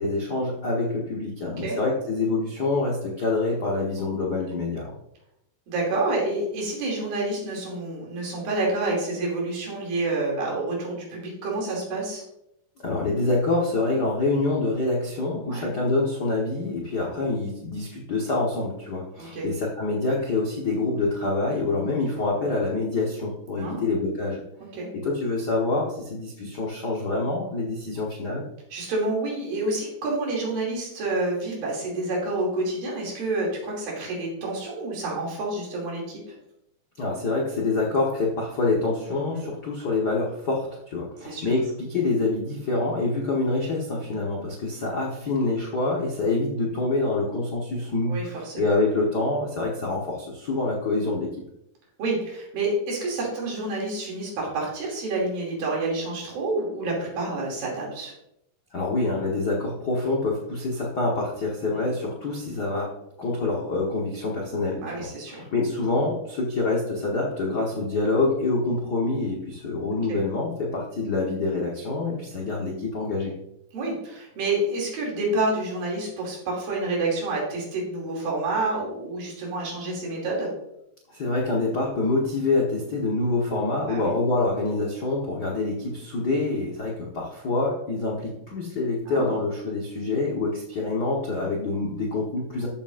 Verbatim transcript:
Des échanges avec le public, hein, mais c'est OK. vrai que ces évolutions restent cadrées par la vision globale du média, hein. D'accord et et si les journalistes ne sont ne sont pas d'accord avec ces évolutions liées, heu, bah, au retour du public, comment ça se passe? Alors les désaccords se règlent en réunion de rédaction où Ouais, chacun donne son avis et puis après ils discutent de ça ensemble, tu vois? Et OK. certains médias créent aussi des groupes de travail ou alors même ils font appel à la médiation pour éviter les Ah, blocages. OK. Et toi, tu veux savoir si ces discussions changent vraiment les décisions finales? Justement, oui et aussi comment les journalistes, heu, vivent, bah, ces désaccords au quotidien? Est-ce que, heu, tu crois que ça crée des tensions ou ça renforce justement l'équipe? Alors c'est vrai que ces désaccords créent parfois des tensions, surtout sur les valeurs fortes, tu vois? C'est sûr. Mais expliquer des avis différents est vu comme une richesse, hein, finalement, parce que ça affine les choix et ça évite de tomber dans le consensus mou. Oui, Et forcément. avec le temps, c'est vrai que ça renforce souvent la cohésion de l'équipe. Oui, mais est-ce que certains journalistes finissent par partir si la ligne éditoriale change trop ou ou la plupart, heu, s'adaptent? Alors oui, hein, les désaccords profonds peuvent pousser certains à partir, c'est Mmh. vrai, surtout si ça va contre leurs euh, convictions personnelles, Ah tu oui, vois? c'est sûr. Mais souvent, ceux qui restent s'adaptent grâce au dialogue et au compromis, et puis ce OK. renouvellement fait partie de la vie des rédactions, et puis ça garde l'équipe engagée. Oui, mais est-ce que le départ du journaliste pousse parfois une rédaction à tester de nouveaux formats ou justement à changer ses méthodes? C'est vrai qu'un départ peut motiver à tester de nouveaux formats Bah ou à oui. revoir l'organisation pour garder l'équipe soudée. Et c'est vrai que parfois, ils impliquent plus les lecteurs dans le choix des sujets ou expérimentent avec de- des contenus plus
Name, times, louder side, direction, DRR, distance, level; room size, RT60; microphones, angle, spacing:
voice 1, 0.0-4.9 12.8-24.4 24.9-28.4 37.0-51.4 58.7-62.9 63.2-73.3 81.1-92.7, left 3 dB, 70° left, -3 dB, 0.9 m, -26 dB
voice 2, 5.7-12.2 15.5-15.7 19.2-19.5 23.6-23.8 24.8-24.9 28.7-36.3 39.4-39.5 41.3-41.4 44.0-44.2 48.1-48.5 52.0-58.1 61.7-61.9 64.8-65.4 70.1-70.2 72.1-72.3 73.7-80.5 83.9-84.1 89.1-89.4 91.3-91.5, right 2 dB, 85° right, -3 dB, 4.6 m, -28 dB
13.5 x 7.5 x 2.6 m, 0.79 s
omnidirectional pair, 4.0 m